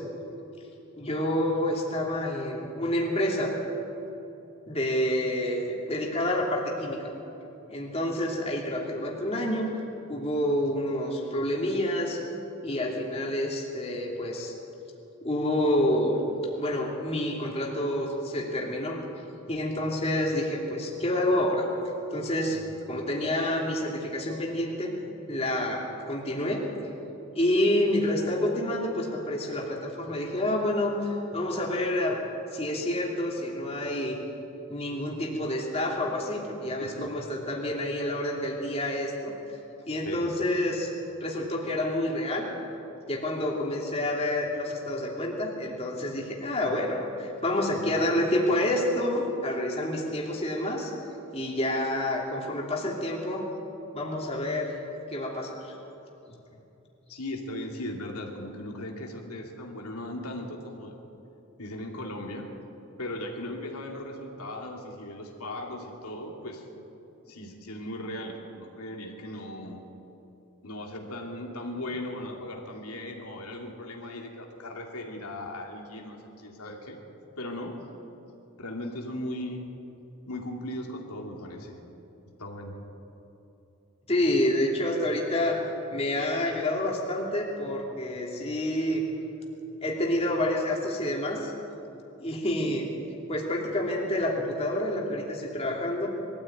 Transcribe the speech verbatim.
yo estaba en una empresa de, dedicada a la parte química. Entonces ahí trabajé durante un año, hubo unos problemillas y al final, este, pues, hubo, bueno, mi contrato se terminó y entonces dije, pues, ¿qué hago ahora? Entonces, como tenía mi certificación pendiente, la continué y mientras estaba continuando, pues me apareció la plataforma y dije, ah, bueno, vamos a ver eh, si es cierto, si no hay ningún tipo de estafa o así, porque ya ves cómo está también ahí a la orden del día esto. Y Sí. entonces resultó que era muy real. Ya cuando comencé a ver los estados de cuenta, entonces dije, ah, bueno, vamos aquí a darle tiempo a esto, a revisar mis tiempos y demás, y ya conforme pase el tiempo, vamos a ver qué va a pasar. Sí, está bien, sí, es verdad, como que uno cree que eso, de eso tan bueno no dan tanto como dicen en Colombia, pero ya que uno empieza a ver los resultados y si ve los pagos y todo, pues sí, sí es muy real. Uno creería que no, no va a ser tan, tan bueno, van a pagar tan bien, o va a haber algún problema ahí de que va a tocar referir a alguien o hacer quién sabe qué, pero no, realmente son muy, muy cumplidos con todo, me parece. Está bueno. Sí, de hecho hasta ahorita me ha ayudado bastante porque sí he tenido varios gastos y demás y pues prácticamente la computadora en la que ahorita estoy trabajando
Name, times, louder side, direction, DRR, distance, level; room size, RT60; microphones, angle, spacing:
voice 1, 1.0-3.5 4.7-7.1 7.7-9.7 10.1-12.2 12.6-14.5 15.2-16.2 16.6-19.0 19.5-21.7 22.1-22.6 22.9-24.9 25.3-26.6 27.3-32.2 32.5-34.2 34.7-39.3 39.9-40.9 41.2-42.5 43.1-50.9 51.3-53.4 53.9-54.8 55.1-55.7 84.1-85.6 85.9-89.0 89.8-91.5 92.2-92.9 93.3-96.1, left 1 dB, 25° left, -1 dB, 2.8 m, -28 dB
voice 2, 36.8-37.2 40.0-40.3 57.1-60.9 61.6-62.5 63.0-66.7 67.3-69.8 70.6-77.0 77.4-77.8 78.6-79.7 80.3-81.8 82.4-82.8 84.5-84.6, left 1 dB, 85° left, 1 dB, 2.7 m, -38 dB
22.0 x 14.0 x 9.3 m, 2.9 s
head